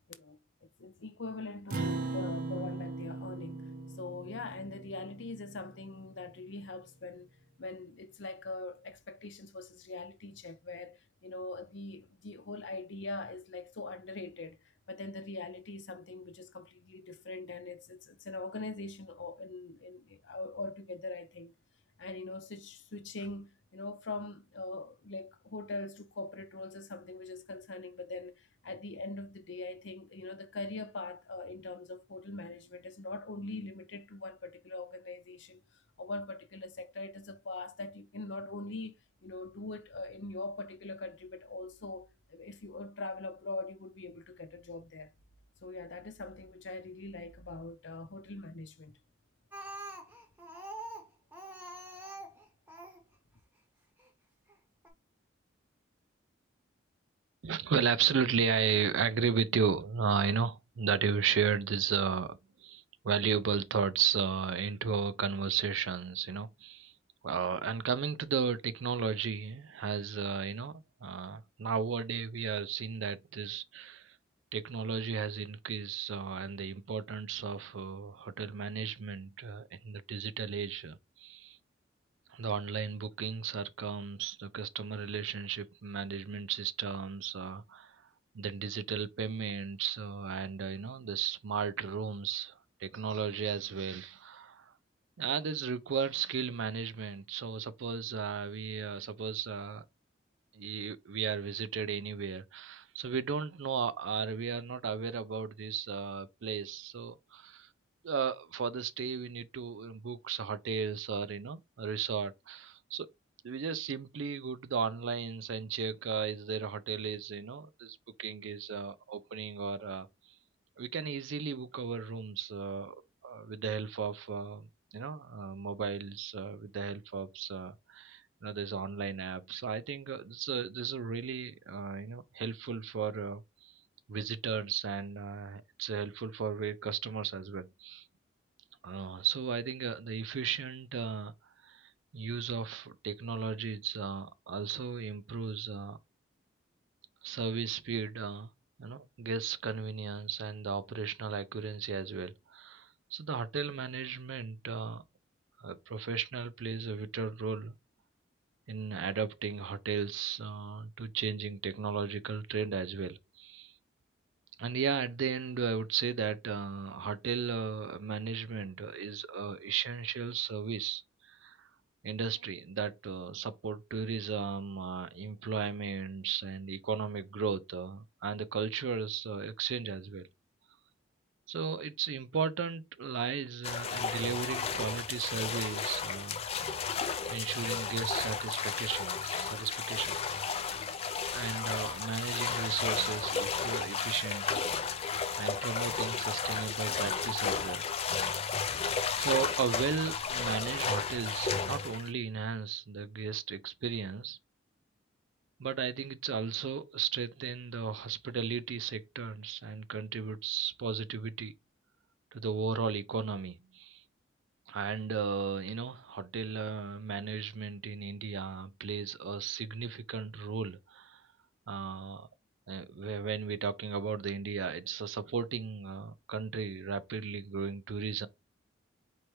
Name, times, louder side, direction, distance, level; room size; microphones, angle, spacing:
voice 1, 0.8-3.6 4.0-7.3 7.6-14.6 14.9-21.5 22.0-35.6 36.0-38.9 39.2-45.1 45.6-48.9, left 3 dB, 70° left, 0.7 m, -42 dB
Acoustic guitar, 1.7-6.4, right 3 dB, 45° right, 0.7 m, -39 dB
Speech, 49.5-53.0 54.0-54.1 54.5-54.6 54.8-54.9, right 1 dB, 10° right, 0.8 m, -45 dB
voice 2, 57.4-66.9 67.2-74.2 74.5-81.6 82.3-88.0 88.3-94.7 95.2-99.8 100.5-107.7 108.0-113.1 113.4-120.1 120.8-124.7 124.9-133.7 134.1-138.1 138.8-141.3 141.6-146.0 147.2-148.5 148.8-155.0 155.6-157.8 158.7-163.7 164.6-171.0 171.3-171.7 172.0-180.3 181.5-186.4 187.3-190.2 191.3-194.6 195.4-197.8 199.2-204.4 205.6-211.5 212.3-214.0 214.7-221.2 221.7-222.3 222.7-228.3, right 6 dB, 80° right, 0.4 m, -35 dB
sound 1, 183.6-202.1, left 6 dB, 30° left, 0.3 m, -33 dB
4.5 x 3.2 x 3.1 m
head